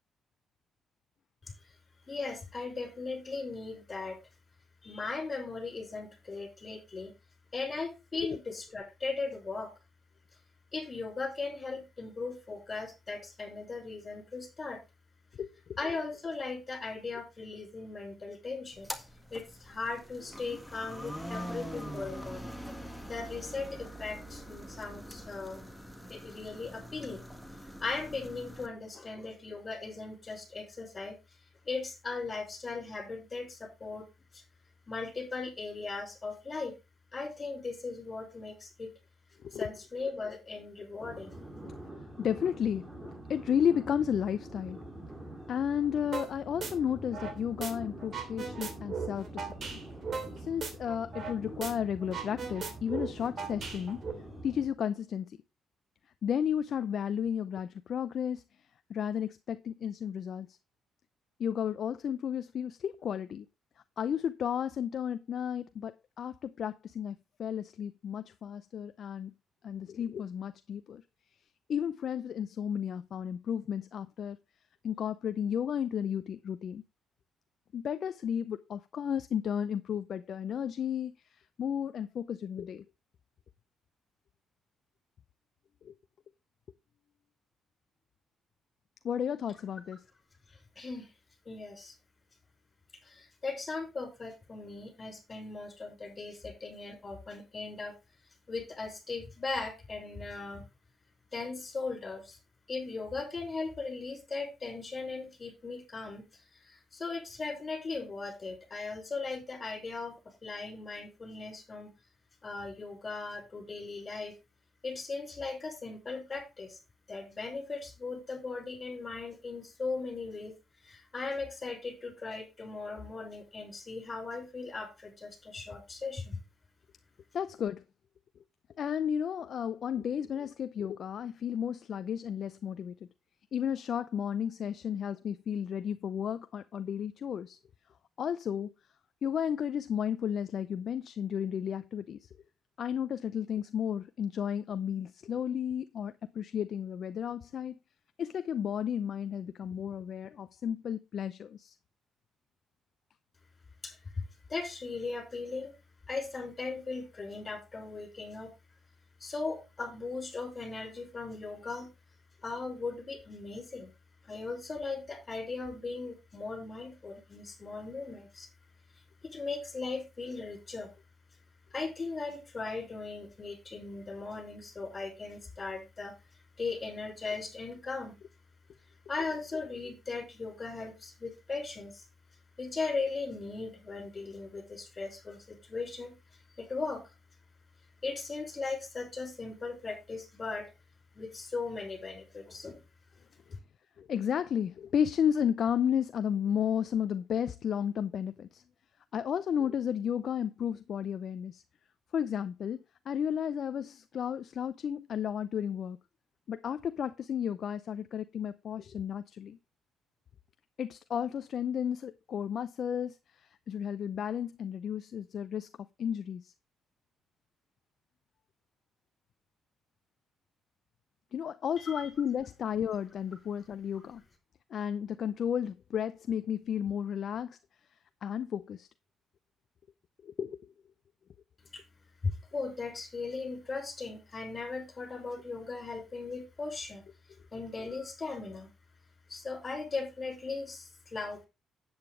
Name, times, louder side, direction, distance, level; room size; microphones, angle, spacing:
voice 1, 2.1-4.2 4.8-7.1 7.5-9.7 10.7-14.8 15.8-18.9 19.3-22.5 23.0-25.7 26.0-27.2 27.8-31.2 31.7-34.1 34.3-34.4 34.9-36.7 37.1-38.9 39.5-41.3 90.5-91.1 91.5-91.9 93.0-98.0 98.5-100.6 101.3-102.4 102.7-110.2 110.4-111.9 112.4-114.4 114.8-116.8 117.1-120.5 120.8-126.4 153.8-154.2 154.5-155.7 156.1-158.5 159.2-161.9 162.4-163.9 164.2-168.5 169.2-170.9 171.7-176.1 176.6-178.1 179.1-182.0 182.6-186.2 186.6-187.0 188.0-190.7 191.2-192.8 221.8-222.1 231.7-231.8 232.2-237.0 237.5-238.7 239.3-241.4, left 3 dB, 30° left, 5.6 m, -38 dB
sound 1, 18.7-28.7, equal, ahead, 1.7 m, -44 dB
sound 2, 41.0-54.7, right 1 dB, 15° right, 3.2 m, -46 dB
voice 2, 42.2-42.9 43.3-44.8 45.5-49.8 50.4-54.0 54.4-55.4 56.2-58.4 58.9-60.6 61.4-63.5 64.0-69.3 69.6-71.0 71.7-74.4 74.8-76.8 77.7-81.1 81.6-82.8 85.8-85.9 89.0-90.0 127.3-127.8 128.8-133.0 133.5-137.6 138.2-138.7 139.2-142.3 142.8-147.7 148.2-151.7 194.0-198.6 199.1-201.6 202.1-206.0 206.5-209.6 210.8-215.7 216.0-216.5 221.3-224.2 224.7-227.6 228.2-228.9 230.2-230.7, left 8 dB, 60° left, 0.6 m, -33 dB
sound 3, 46.1-46.3 46.6-47.7 48.0-51.3 51.6-51.7 52.0-54.1, right 5 dB, 50° right, 3.0 m, -37 dB
10.5 x 8.9 x 3.2 m
cardioid pair, 90°, 0 cm